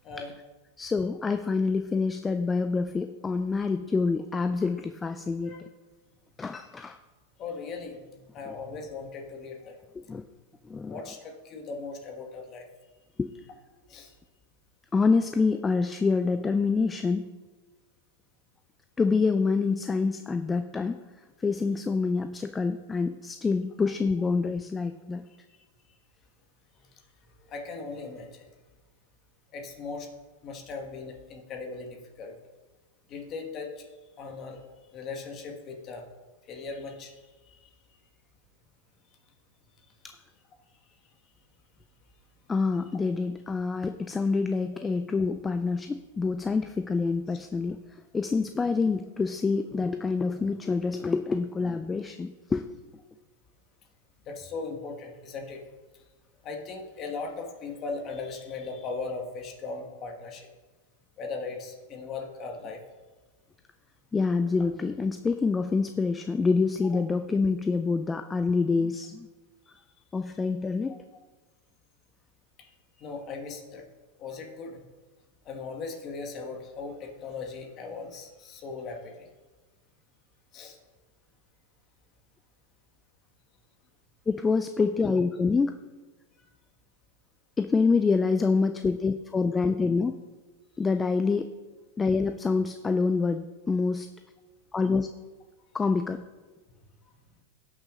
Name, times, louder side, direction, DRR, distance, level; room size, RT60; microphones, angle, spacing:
voice 1, 0.8-5.5 6.4-7.0 10.0-10.2 10.7-11.0 13.2-13.3 14.9-17.3 19.0-21.0 21.4-25.2 42.5-47.8 48.1-52.7 64.1-69.3 70.1-70.9 84.3-85.7 87.6-90.1 90.8-91.5 92.0-94.1 94.7-95.1 95.7-96.2, left 4 dB, 10° left, 8 dB, 0.3 m, -26 dB
voice 2, 7.4-8.0 8.3-9.7 10.9-12.7 13.9-14.1 27.5-28.4 29.5-30.1 30.4-32.3 33.1-33.8 34.2-34.6 34.9-36.0 36.5-37.1 37.6-37.7 54.3-55.6 56.4-60.5 61.2-62.8 72.6-72.7 73.0-73.8 74.2-74.8 75.4-79.1 80.5-80.8, left 4 dB, 30° left, 2 dB, 1.5 m, -38 dB
17.0 x 6.2 x 3.7 m, 1.3 s
supercardioid pair, 160°, 0 cm